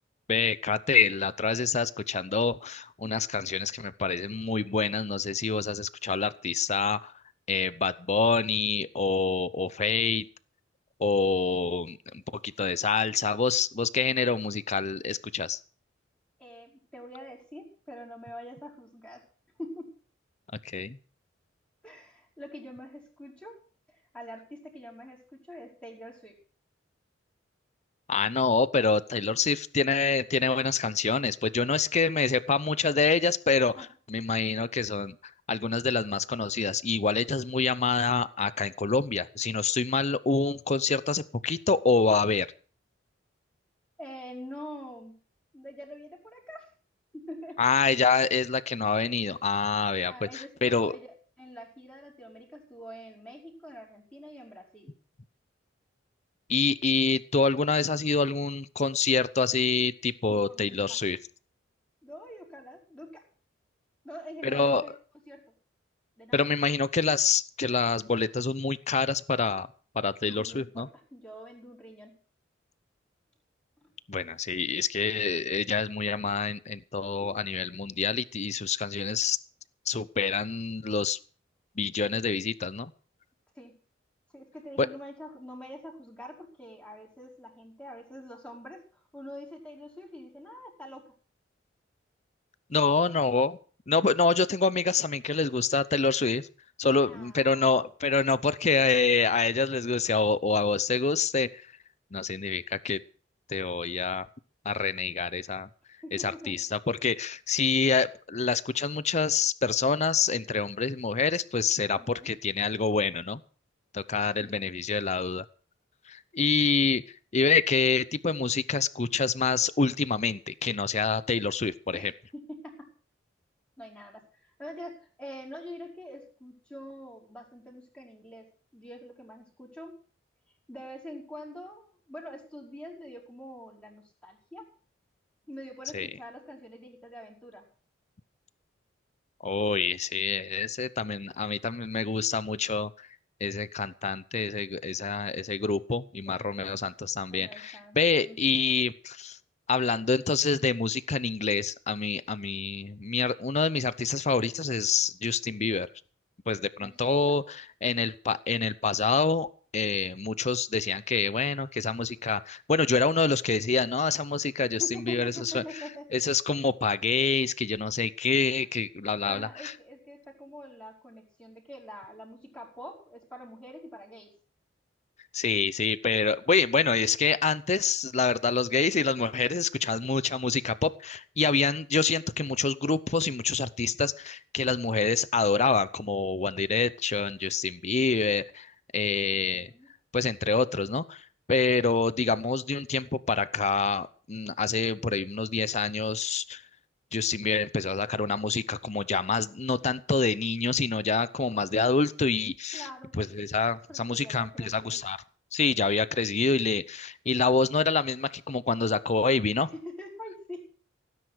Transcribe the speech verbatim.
Ve, Kate, la otra vez estaba escuchando unas canciones que me parecen muy buenas. No sé si vos has escuchado al artista eh, Bad Bunny o, o Fate o un poquito de salsa. ¿Vos, vos qué género musical escuchas? Eh, te voy a decir, pero no me vayas a juzgar. Ok. Lo que yo más escucho, al artista que yo más escucho es Taylor Swift. Ah, no, pero Taylor Swift tiene, tiene buenas canciones. Pues yo no es que me sepa muchas de ellas, pero me imagino que son algunas de las más conocidas. Igual ella es muy amada acá en Colombia. Si no estoy mal, hubo un concierto hace poquito o va a haber. Eh, no, ella no viene por acá. Ah, ella es la que no ha venido. Ah, vea, Ah, pues, ella estuvo, pero ella en la gira de Latinoamérica estuvo en México, en Argentina y en Brasil. ¿y, y tú alguna vez has ido a algún concierto así tipo No, Taylor nunca. Swift? No, y ojalá, nunca. No, en Pero, general no voy a un concierto de pero me nada. imagino que las, que las boletas son muy caras para, para Taylor Ay, no Swift, ¿no? importa, yo vendo un riñón. Bueno, sí, es que ella es muy amada en, en todo a nivel mundial y, y sus canciones superan los billones de visitas, ¿no? Sí, sí, es que te dije Bueno, no me vayas a, no me vayas a juzgar porque a veces la gente, a veces los hombres, uno dice Taylor Swift y dicen, ah, está loca. no, no, no, pues, no, yo tengo amigas también que les gusta Taylor Swift, solo, pero Ah, no, pero no porque eh, a ellas les guste o, o a vos te guste, no significa que te voy a, a renegar esa, esa artista, porque si eh, la escuchan muchas personas, entre hombres y mujeres, pues será ujú, porque tiene algo bueno, ¿no? Toca dar el sí. beneficio de la duda. Y, y ve, ¿qué tipo de música escuchas más últimamente, que no sea Taylor Swift, por ejemplo? No hay nada más. No, mentiras. Eh, no, yo diría que escucho bastante música en inglés. Yo es lo que más escucho. De vez en cuando, bueno, estos días me dio como la nostalgia y me dio por Sí. escuchar las canciones viejitas de aventura. Uy, sí, ese también, a mí también me gusta mucho ese cantante, ese, esa- ese grupo, y más Romeo Santos también. Romeo Santos, Ve, sí. y hablando entonces de música en inglés, a mí, a mí, mi ar- uno de mis artistas favoritos es Justin Bieber. Pues de Justin Bieber. pronto en el, pa- en el pasado eh, muchos decían que, bueno, que esa música, bueno, yo era uno de los que decía, no, esa música de Justin Bieber, eso es, eso es como pa' gays, que yo no sé qué, que bla, bla, bla. Ajá, es, que- es que está como la conexión de que la, la música pop es para mujeres y para gays. Sí, sí, pero bueno, bueno, es que antes, la verdad, los gays y las mujeres escuchaban mucha música pop y habían, yo siento que muchos grupos y muchos artistas que las mujeres adoraban, como One Direction, Justin Bieber, eh, Ujú. pues entre otros, ¿no? Pero digamos, de un tiempo para acá, mm, hace por ahí unos diez años, Justin Bieber empezó a sacar una música como ya más, no tanto de niño, sino ya como más de adulto y y Claro, pues esa, esa porque ya música había empieza a crecido. gustar. Sí, ya había crecido y le y la voz no era la misma que como cuando sacó Baby, ¿no? Ay, sí.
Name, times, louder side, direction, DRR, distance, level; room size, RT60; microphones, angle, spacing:
voice 1, 0.3-7.1 7.5-10.3 11.0-15.6 20.6-21.0 28.1-35.2 35.5-42.5 47.6-50.9 56.5-61.2 64.4-64.8 66.3-69.7 69.9-70.9 74.1-79.4 79.9-81.2 81.8-82.9 84.8-84.9 92.7-93.6 93.9-96.5 96.8-101.6 102.1-103.0 103.5-104.3 104.6-105.7 106.1-113.4 113.9-115.4 116.1-117.0 117.3-122.1 135.9-136.1 139.4-143.1 143.4-149.4 149.7-155.9 156.5-159.5 159.7-165.6 166.1-169.7 175.3-188.7 188.9-189.7 190.1-196.6 197.1-202.9 203.1-205.2 205.5-209.7, left 5 dB, 35° left, 17 dB, 0.7 m, -26 dB
voice 2, 16.4-19.2 19.6-19.9 21.8-23.6 23.9-26.4 33.8-33.9 44.0-45.2 45.5-46.7 47.1-47.6 50.0-51.1 51.4-54.9 60.4-61.0 62.0-63.2 64.0-64.9 65.3-65.5 66.2-66.5 70.2-72.2 77.2-77.7 83.5-83.8 84.3-88.8 89.1-91.1 97.1-97.8 106.0-106.6 111.9-112.3 114.4-114.8 121.9-122.9 123.8-130.0 130.7-134.7 135.5-137.7 146.3-146.9 147.3-148.6 156.8-157.4 164.8-166.1 168.6-168.7 169.1-174.3 189.3-189.9 202.7-203.2 203.9-205.0 209.5-210.7, left 1 dB, 5° left, -3 dB, 5.0 m, -45 dB
17.5 x 9.8 x 6.3 m, 0.42 s
head